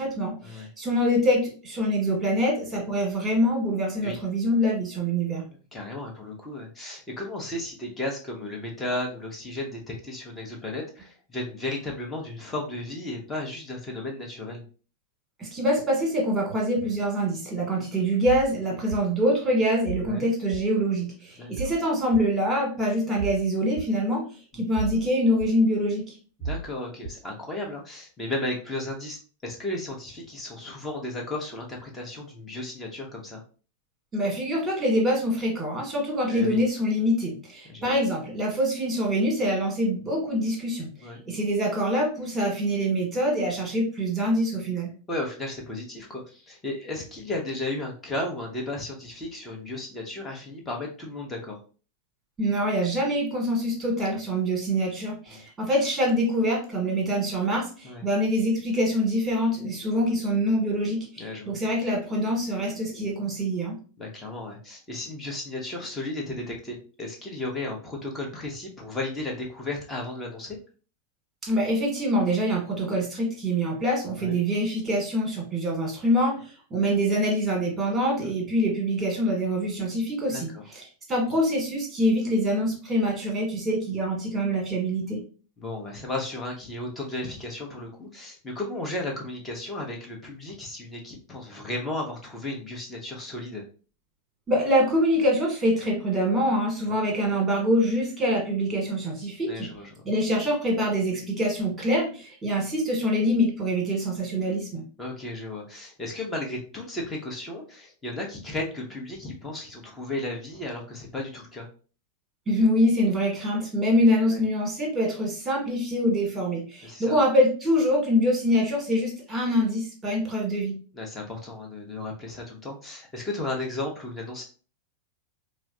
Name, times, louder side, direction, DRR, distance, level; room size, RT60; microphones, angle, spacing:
voice 1, 0.0-5.4 15.4-24.2 24.5-26.2 34.1-40.9 41.2-44.9 52.4-61.1 61.5-63.8 71.4-85.2 94.5-99.7 100.0-104.8 112.5-120.7, equal, 15° right, -1 dB, 1.6 m, -25 dB
voice 2, 5.7-14.6 20.0-20.3 21.4-21.5 24.5-24.6 26.4-33.4 36.3-36.6 37.7-38.0 41.0-41.2 45.1-51.6 54.0-54.2 57.8-58.0 61.2-61.5 64.0-70.6 74.2-74.4 78.2-78.3 80.3-80.6 85.6-93.6 96.9-97.0 99.5-99.9 105.0-111.7 114.2-114.4 116.8-117.1 120.9-124.4, left 2 dB, 15° left, 0 dB, 1.1 m, -34 dB
sound 1, 18.3-18.5 18.9-19.0 19.9-20.1 20.5-20.6 21.5-21.8 22.1-22.2 23.2-23.4 23.8-23.9 24.8-25.0 25.4-25.5 26.4-26.7 27.0-27.2, right 4 dB, 50° right, 0.4 m, -32 dB
4.6 x 2.1 x 2.7 m, 0.37 s
figure-of-eight pair, 90°, 0 cm